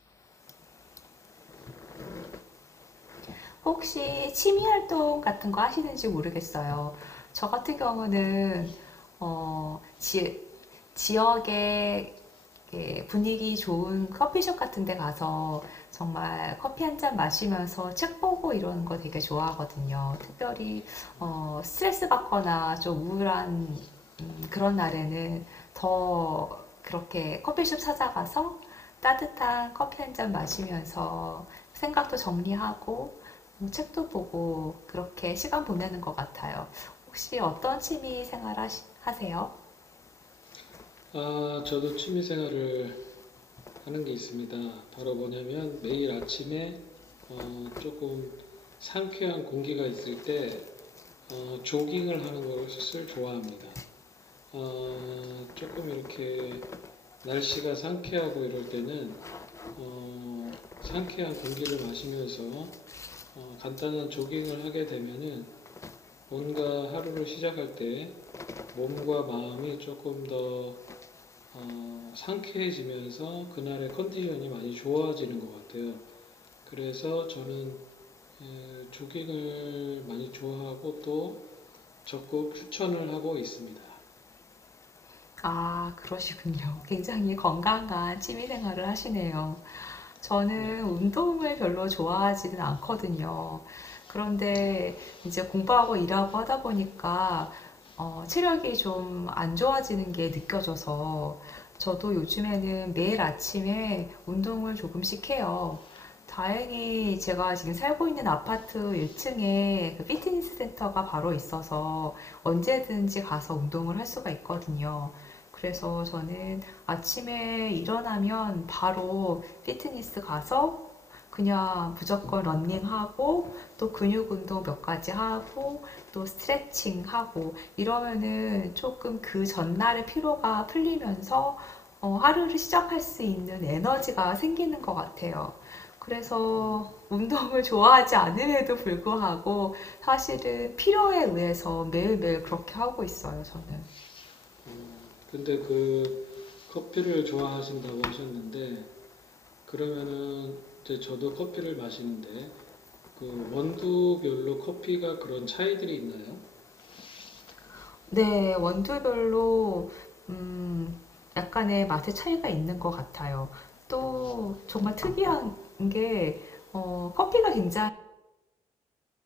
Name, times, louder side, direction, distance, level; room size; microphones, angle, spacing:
voice 1, 1.9-2.3 3.3-8.7 9.2-10.3 11.0-12.1 12.7-23.8 24.2-25.4 25.8-28.5 29.0-31.4 31.8-33.1 33.6-39.5 47.4-47.5 55.6-55.8 56.4-56.5 57.5-57.6 59.2-59.7 60.5-60.6 60.8-61.0 61.4-61.8 62.9-63.2 68.3-68.7 85.4-97.6 98.0-105.8 106.3-115.1 115.6-120.8 121.4-123.5 123.8-131.8 132.0-143.8 148.0-148.1 153.4-153.5 158.1-159.9 160.3-161.0 161.4-163.5 163.9-165.5 165.8-166.4 166.7-167.9, left 4 dB, 25° left, 0.5 m, -29 dB
voice 2, 41.1-43.0 43.9-46.8 47.3-48.3 48.8-50.6 51.3-53.8 54.5-56.6 57.2-59.2 59.8-60.6 60.8-62.7 63.4-65.5 66.3-68.1 68.7-70.8 71.5-76.0 76.7-77.8 78.4-81.4 82.1-84.0 88.4-88.6 90.6-90.7 93.9-94.1 94.5-94.7 95.0-95.4 97.9-98.0 109.0-109.2 136.6-136.8 143.9-144.4 144.7-148.9 149.7-152.5 153.2-156.4 156.9-157.4 164.2-164.3 164.8-165.0, left 5 dB, 45° left, 0.9 m, -33 dB
11.5 x 4.4 x 7.0 m
supercardioid pair, 65°, 12 cm